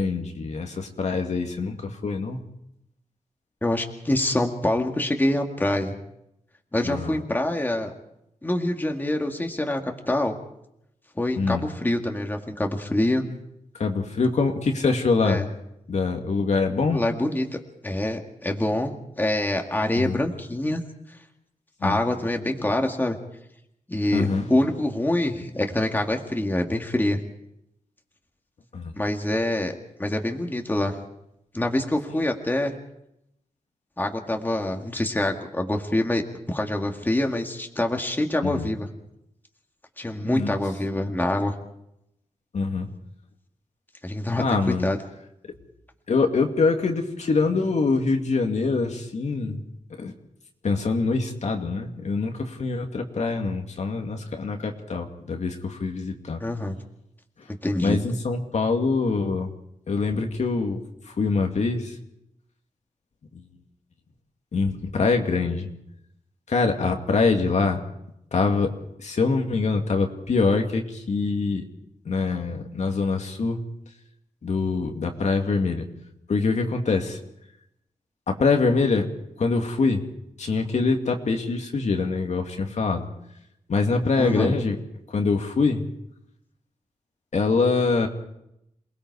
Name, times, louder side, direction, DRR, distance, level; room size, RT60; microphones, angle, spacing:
voice 1, 0.0-2.4 6.8-7.2 11.4-11.6 13.8-15.5 15.9-17.0 20.0-20.2 21.8-22.0 24.1-24.5 28.7-28.9 38.4-38.7 40.2-40.5 42.5-42.9 44.4-44.9 46.1-49.6 50.0-50.1 50.6-56.4 57.8-59.5 59.9-62.0 63.3-63.4 64.5-65.7 66.5-67.8 68.3-71.7 72.0-73.6 74.4-75.9 76.3-77.2 78.3-79.1 79.4-80.0 80.4-83.1 83.7-84.8 85.1-85.8 87.3-88.1, left 4 dB, 60° left, 3 dB, 2.3 m, -24 dB
voice 2, 3.6-6.0 6.7-7.9 8.4-10.4 11.2-13.2 15.2-15.4 16.9-17.5 17.8-18.9 19.2-20.8 21.8-23.2 23.9-27.2 29.0-31.0 31.5-32.7 34.0-38.9 40.0-41.5 44.0-45.0 56.4-56.8 57.6-58.0 84.2-84.5, left 1 dB, 15° left, 3 dB, 2.1 m, -25 dB
28.0 x 20.0 x 4.8 m, 0.80 s
wide cardioid pair, 100°, 13 cm